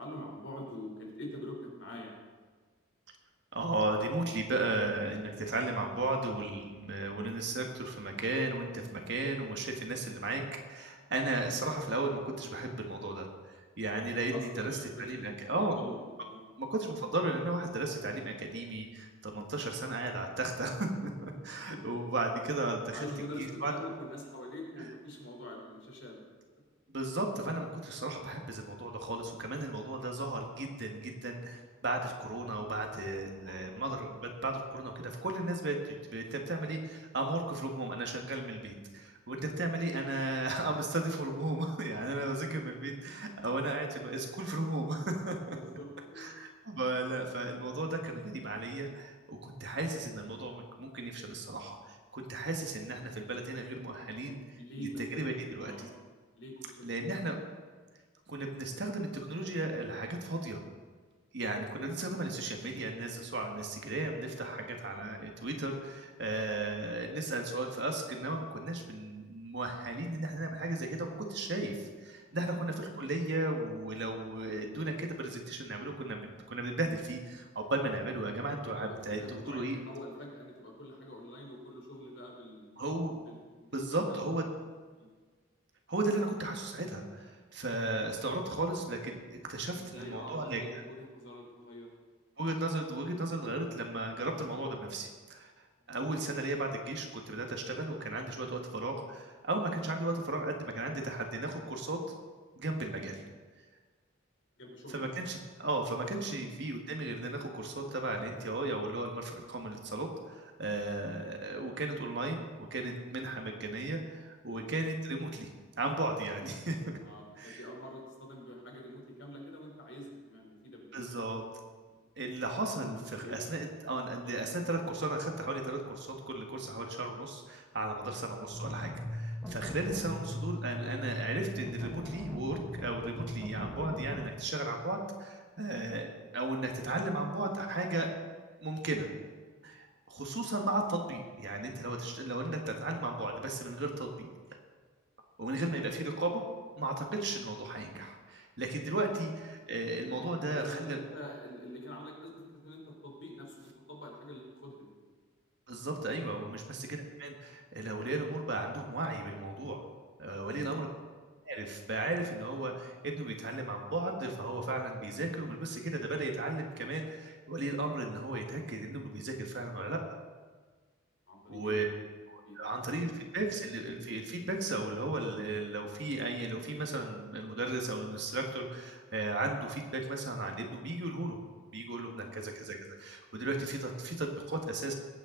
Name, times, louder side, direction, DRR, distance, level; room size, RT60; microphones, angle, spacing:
voice 1, 0.0-2.2 14.3-15.3 15.5-16.0 16.2-16.5 22.9-26.3 33.3-33.8 42.1-42.4 43.4-43.5 45.5-46.4 54.3-55.2 55.6-56.0 56.3-57.3 72.3-72.6 78.9-82.8 83.2-84.6 85.0-85.1 89.7-91.9 104.6-105.0 114.5-114.7 117.0-121.2 121.9-122.0 123.1-123.6 130.2-130.4 130.8-131.3 149.0-149.3 150.1-154.9 160.3-160.8 171.3-172.1 172.4-172.7 173.0-173.2 182.0-182.4, left 1 dB, 65° left, 0 dB, 3.6 m, -46 dB
voice 2, 3.5-13.3 13.8-15.8 16.6-21.1 21.4-23.1 23.4-23.7 26.9-45.6 46.2-54.4 54.8-54.9 55.2-55.9 56.8-57.4 58.3-60.6 61.3-79.8 82.8-83.2 83.7-84.4 85.9-90.6 92.4-95.5 95.9-102.0 102.6-103.2 104.9-115.5 115.8-117.0 117.4-117.6 120.9-121.4 122.2-138.1 138.6-139.1 139.6-144.3 145.4-146.4 146.8-151.0 155.7-159.8 160.2-160.9 161.4-170.0 171.5-171.9 172.3-181.4 181.7-184.9, right 2 dB, 60° right, 3 dB, 1.7 m, -35 dB
sound 1, 128.5-134.2, left 1 dB, ahead, 1.5 m, -39 dB
21.0 x 8.9 x 3.9 m, 1.4 s
head